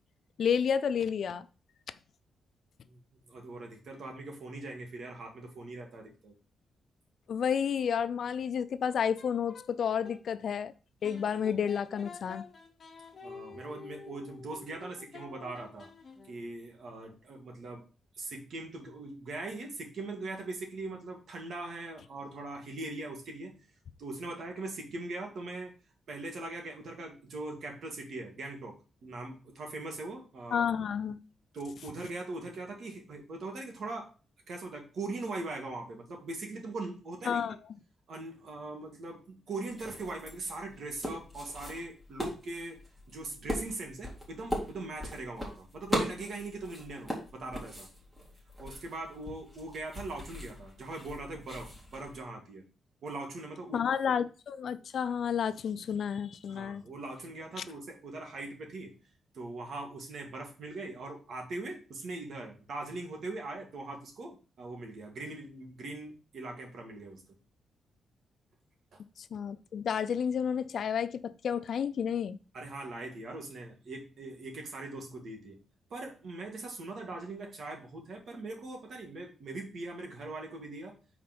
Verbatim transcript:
ले लिया तो ले लिया। और अधिकतर तो आदमी के फोन ही जाएंगे फिर यार, हाथ में तो फोन ही रहता है अधिकतर। वही, और मान लीजिए जिसके पास आईफोन हो उसको तो और दिक्कत है, एक बार में ही डेढ़ लाख का नुकसान। अ, मेरा वो मे- वो जब दोस्त गया था ना सिक्किम, में बता रहा था कि अ, अ, मतलब सिक्किम तो गया ही है, सिक्किम में गया था बेसिकली, मतलब ठंडा है और थोड़ा हिली एरिया है उसके लिए। तो उसने बताया कि मैं सिक्किम गया तो मैं पहले चला गया गैं- उधर का जो कैपिटल सिटी है गैंगटोक, नाम थोड़ा फेमस है वो। हाँ अ, हाँ हाँ। तो उधर गया तो उधर क्या था कि तो होता है कि थोड़ा कैसा होता है, कोरियन वाइब आएगा वहां पे, मतलब बेसिकली तुमको होता है ना कि हाँ अन, अ, मतलब कोरियन तरफ के वाइब आएगी, सारे ड्रेसअप और सारे लोग के जो ड्रेसिंग सेंस है एकदम एकदम मैच करेगा वहां का, मतलब तुम्हें लगेगा ही नहीं कि तुम इंडियन हो, बता रहा था ऐसा। और उसके बाद वो वो गया था लाओचुन, गया था जहां मैं बोल रहा था बर्फ बर्फ जहां आती है, वो लाओचुन है, मतलब हाँ, वो, लाचुंग, अच्छा, हाँ लाचुंग सुना है, सुना हाँ है। वो लाचुन गया था तो उसे उधर हाइट पे थी, तो वहां उसने बर्फ मिल गई, और आते हुए उसने इधर दार्जिलिंग होते हुए आए तो वहां उसको अ, वो मिल गया, ग्रीन ग्रीन इलाके पर मिल गया उसको। अच्छा, तो दार्जिलिंग से उन्होंने चाय वाय की पत्तियां उठाई कि नहीं? अरे हाँ लाई थी यार उसने, एक एक एक सारी दोस्त को दी थी। पर मैं जैसा सुना था दार्जिलिंग का चाय बहुत है, पर मेरे को पता नहीं, मैं मैं भी पिया, मेरे घर वाले को भी दिया,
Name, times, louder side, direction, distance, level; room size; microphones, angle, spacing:
voice 1, 0.4-1.5 7.3-10.7 11.0-12.5 30.5-31.2 37.3-37.6 53.7-56.8 69.2-72.4, left 7 dB, 60° left, 0.4 m, -31 dB
voice 2, 3.3-6.3 13.2-15.9 16.3-17.8 18.2-23.6 24.0-25.7 26.1-30.7 31.5-34.1 34.5-37.6 38.1-42.8 43.1-47.9 48.6-52.6 53.0-53.8 56.5-59.0 59.3-67.2 68.9-69.0 72.5-75.6 75.9-81.0, right 2 dB, 60° right, 2.0 m, -41 dB
sound 1, 8.8-10.2 11.0-16.5, left 4 dB, 40° left, 1.3 m, -49 dB
sound 2, 39.7-52.2, equal, 10° right, 2.3 m, -39 dB
5.1 x 4.3 x 5.9 m
cardioid pair, 125°, 0 cm